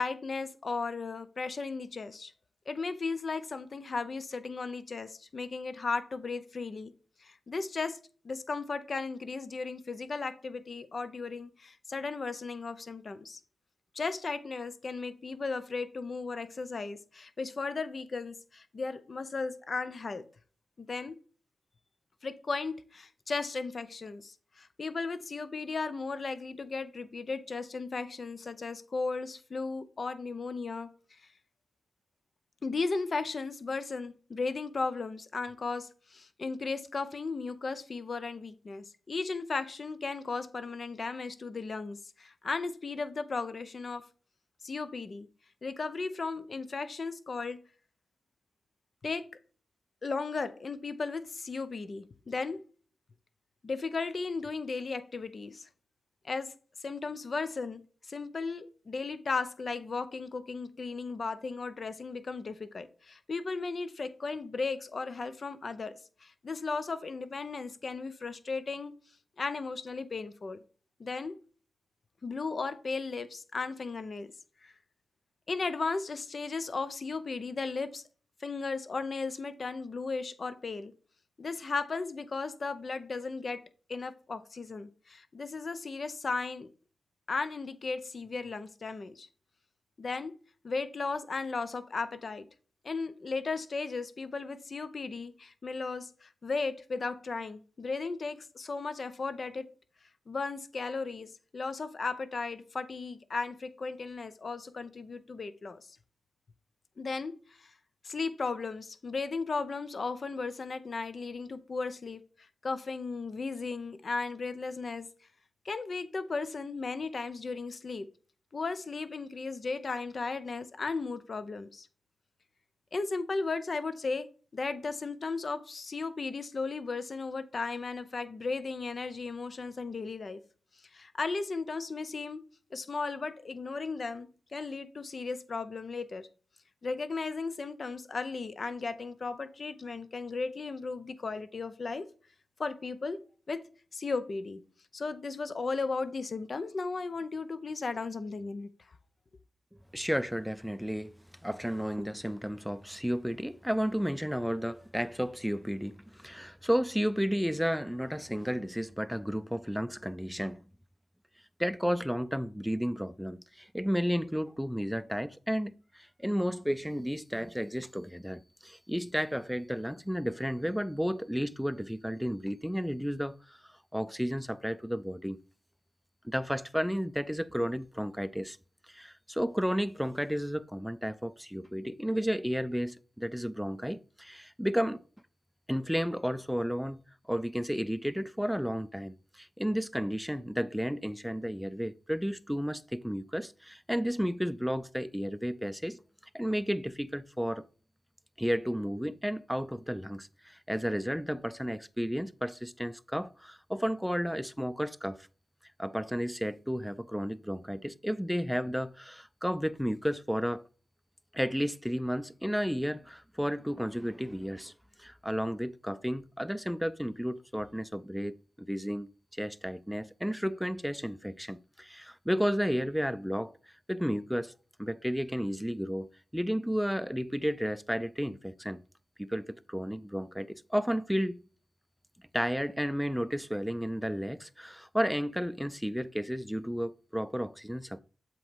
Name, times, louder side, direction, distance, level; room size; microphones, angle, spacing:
voice 1, 0.0-2.3 2.7-6.9 7.2-8.0 8.2-13.4 13.9-20.2 20.8-21.2 22.2-30.9 32.6-44.1 44.6-45.3 45.6-47.6 49.0-49.3 50.0-52.6 53.6-55.7 56.2-56.5 56.8-69.0 69.4-70.6 71.0-71.4 72.2-74.3 74.6-74.7 75.5-78.0 78.4-80.9 81.4-86.7 87.3-89.3 90.0-90.3 90.6-92.4 92.8-99.7 100.3-105.9 107.0-107.7 108.0-112.2 112.6-115.1 115.6-118.1 118.5-121.9 122.9-124.3 124.5-130.4 130.9-132.4 132.7-136.3 136.8-142.1 142.6-143.2 143.5-143.6 143.9-144.6 144.9-148.7, left 4 dB, 55° left, 0.7 m, -35 dB
voice 2, 149.9-160.7 161.6-175.4 176.2-178.6 178.9-185.0 185.7-187.0 187.3-196.0 196.3-197.6 198.4-205.3 205.8-210.7 211.3-214.7 215.0-223.5 223.9-224.5 224.8-228.8 229.2-231.4 232.3-238.0, equal, ahead, 0.5 m, -32 dB
7.6 x 3.1 x 5.2 m
cardioid pair, 50°, 0 cm